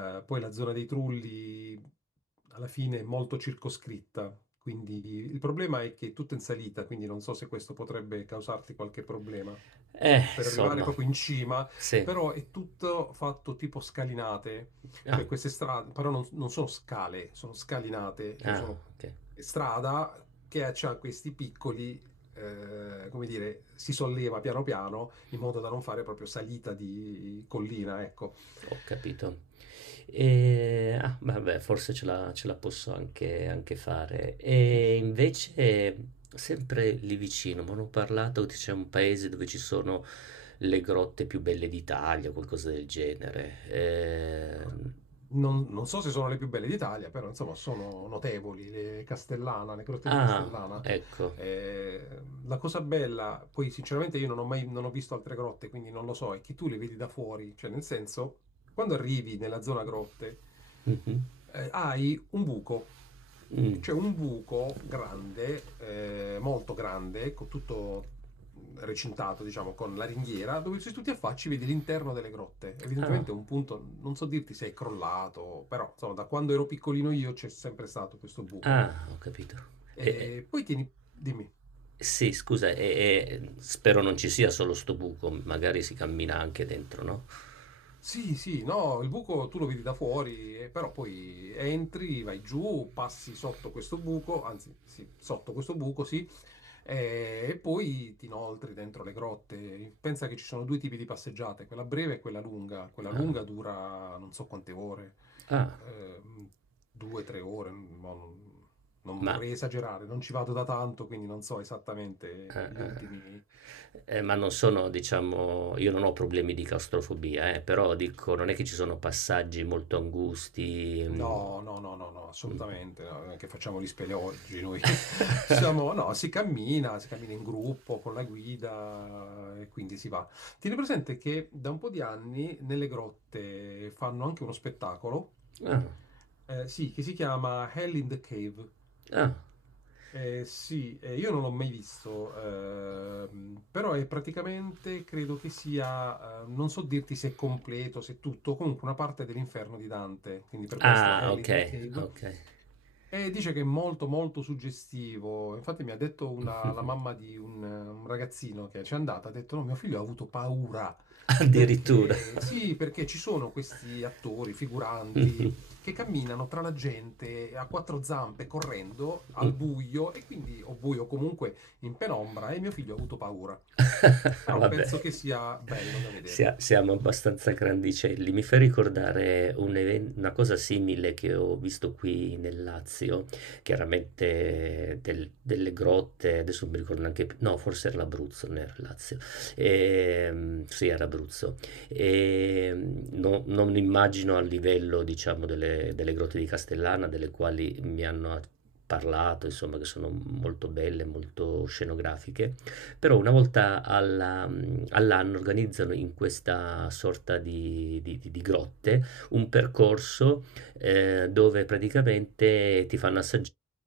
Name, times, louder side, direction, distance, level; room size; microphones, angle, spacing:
voice 1, 0.0-1.9 2.5-4.4 4.7-9.6 10.4-18.8 19.4-20.2 20.5-22.0 22.4-29.2 34.7-34.8 44.6-44.9 45.3-58.3 58.8-60.8 61.5-62.9 63.8-68.1 68.5-78.7 80.0-80.9 81.1-81.5 88.0-105.5 105.8-106.5 106.9-108.5 109.0-113.4 121.1-135.3 136.5-138.7 140.1-152.5 153.1-161.3 161.5-165.5 165.8-173.6 174.5-176.4, left 1 dB, 15° left, 0.6 m, -35 dB
voice 2, 9.9-10.9 11.8-12.1 15.1-15.2 18.4-18.7 28.9-44.9 50.1-50.5 50.8-51.4 60.9-61.3 63.5-63.8 73.0-73.2 78.6-79.7 80.0-80.3 82.0-87.8 103.1-103.2 105.5-105.8 109.2-109.4 112.5-113.0 113.6-121.3 122.5-122.6 124.8-125.7 135.6-135.9 139.1-139.4 140.0-140.1 150.8-152.4 156.6-156.7 161.3-162.6 165.2-165.5 169.4-169.5 173.8-175.0 175.7-198.4 198.9-213.5, right 6 dB, 65° right, 0.3 m, -28 dB
3.6 x 2.1 x 2.6 m
head